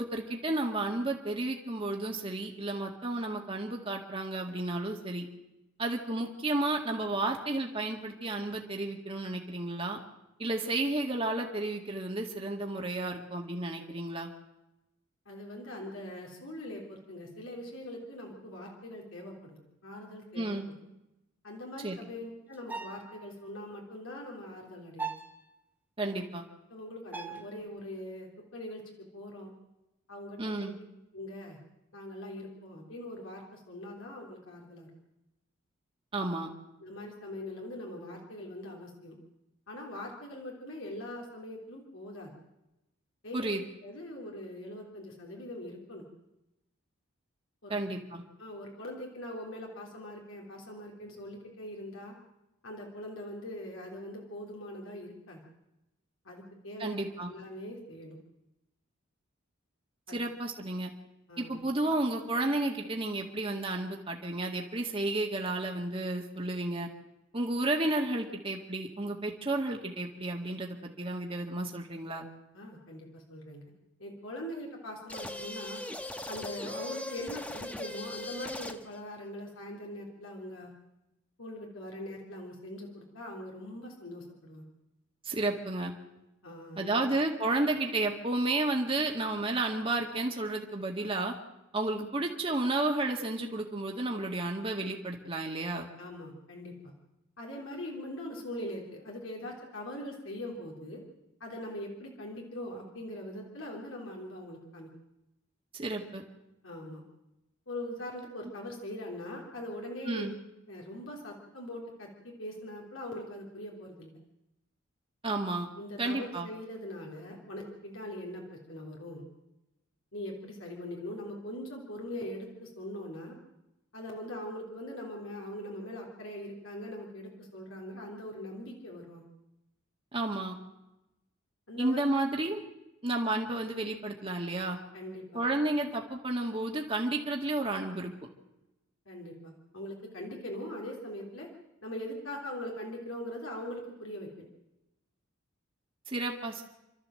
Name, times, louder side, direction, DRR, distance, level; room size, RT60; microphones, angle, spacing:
voice 1, 0.0-5.3 5.8-10.0 10.4-14.3 20.3-20.7 21.8-22.0 26.0-26.4 30.4-30.8 36.1-36.5 43.3-43.6 47.7-48.2 56.8-57.3 60.1-60.9 61.4-66.9 67.3-72.3 85.2-85.9 86.8-91.3 91.7-95.9 105.7-106.2 110.1-110.3 115.2-115.7 116.0-116.5 130.1-130.6 131.8-132.6 133.0-134.8 135.3-138.1 146.1-146.6, right 2 dB, 25° right, 1 dB, 1.8 m, -32 dB
voice 2, 15.3-20.6 21.4-25.1 26.0-26.2 26.7-28.8 29.1-29.5 30.1-30.7 31.1-31.6 31.9-34.9 36.8-39.2 39.7-42.3 43.2-43.5 43.8-46.1 47.6-47.8 48.4-52.2 52.6-55.4 56.3-57.0 57.3-58.2 60.1-60.2 61.3-61.6 72.5-73.6 74.0-75.8 76.3-80.7 81.4-84.7 86.4-87.1 96.0-96.9 97.4-101.0 101.4-104.9 106.6-107.0 107.7-110.3 110.7-114.2 115.8-119.2 120.1-123.4 123.9-129.3 131.7-132.0 134.9-135.4 139.1-141.5 141.8-144.5, left 1 dB, 80° left, -1 dB, 3.5 m, -42 dB
sound 1, 22.5-23.3 25.0-25.3 27.1-27.6, right 4 dB, 10° right, 1.2 m, -39 dB
sound 2, 75.1-79.0, left 1 dB, 5° left, 1.1 m, -40 dB
29.5 x 13.0 x 7.7 m, 0.95 s
head